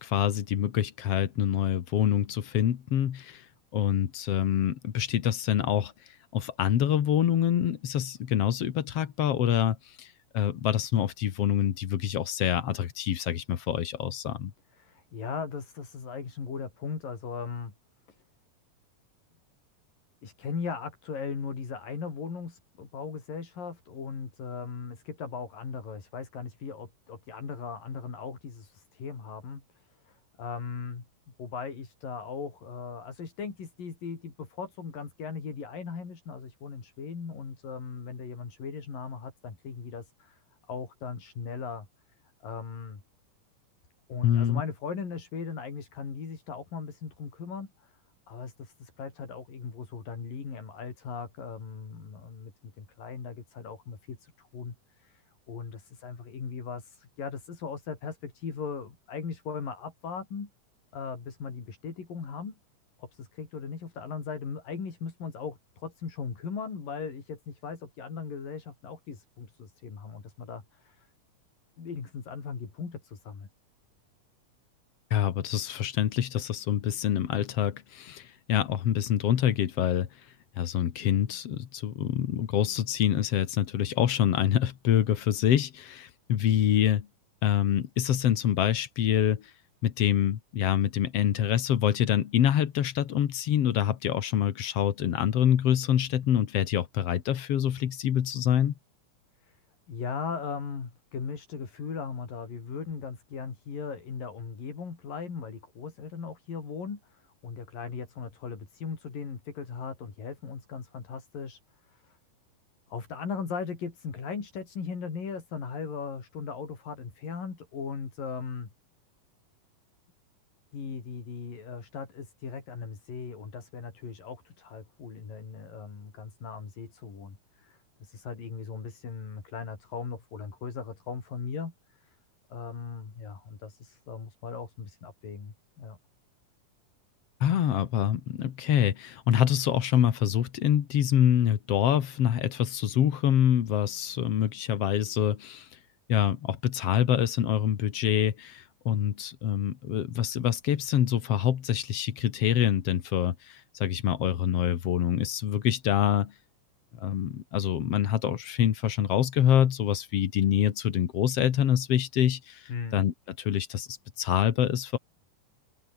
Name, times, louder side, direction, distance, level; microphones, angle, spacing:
voice 1, 0.0-3.4 3.7-5.9 6.3-10.1 10.3-14.5 44.2-44.6 75.1-80.1 80.6-87.1 87.4-89.5 89.8-98.7 137.4-145.7 146.1-156.3 157.0-162.6 162.9-165.0, left 10 dB, 55° left, 2.1 m, -26 dB
voice 2, 14.7-17.7 18.1-18.2 20.2-31.1 31.4-40.4 40.7-41.9 42.4-43.0 44.1-47.9 48.3-52.5 52.8-60.5 60.9-62.5 63.0-71.1 71.8-73.5 99.4-99.6 99.9-111.6 111.9-112.2 112.9-118.7 120.7-132.2 132.5-136.0 162.7-163.0, left 5 dB, 90° left, 6.3 m, -38 dB
omnidirectional pair, 3.8 m